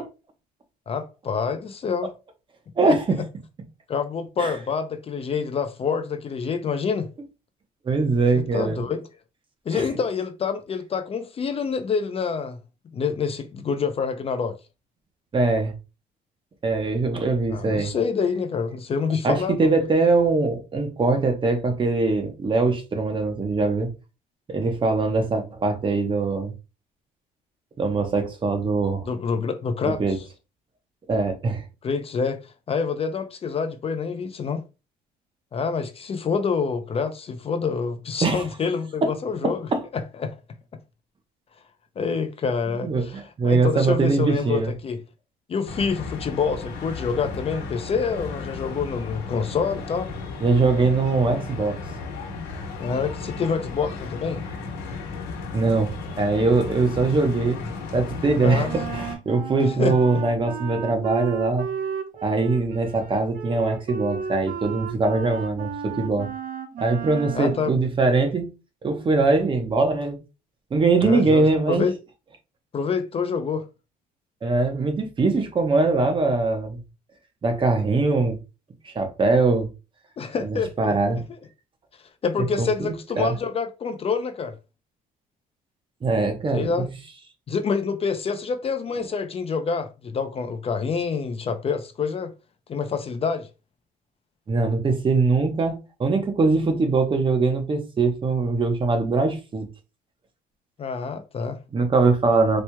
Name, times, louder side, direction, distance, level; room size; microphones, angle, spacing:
voice 1, 0.9-2.1 2.8-3.0 3.9-7.1 8.3-9.0 9.7-12.6 12.9-14.6 17.5-19.7 29.0-30.2 31.8-34.6 35.5-39.7 39.9-40.3 42.0-45.0 45.5-50.1 52.8-54.4 58.4-59.0 59.6-60.2 67.3-67.7 71.0-71.9 72.7-73.6 80.2-81.2 82.2-84.5 86.5-86.9 87.5-92.3 92.7-93.5 100.8-101.6, left 5 dB, 35° left, 0.5 m, -27 dB
voice 2, 2.8-3.2 4.4-4.5 7.8-8.8 9.7-9.9 15.3-15.7 16.6-17.9 19.2-23.9 24.5-26.5 27.8-29.1 29.8-30.2 31.1-31.6 38.2-38.5 39.0-39.1 39.4-39.8 42.8-44.7 50.4-51.8 55.5-57.6 57.9-61.7 62.2-66.3 66.8-68.5 68.8-70.2 70.7-71.8 74.4-76.8 77.4-78.4 78.8-79.7 80.4-81.2 82.6-83.3 86.0-86.9 94.5-99.7 101.7-102.6, right 3 dB, 30° right, 0.9 m, -22 dB
sound 1, 45.7-59.1, left 4 dB, 80° left, 1.3 m, -34 dB
Wind instrument woodwind instrument, 58.7-67.7, right 7 dB, 55° right, 0.7 m, -33 dB
4.2 x 3.0 x 2.2 m
cardioid pair, 110°, 17 cm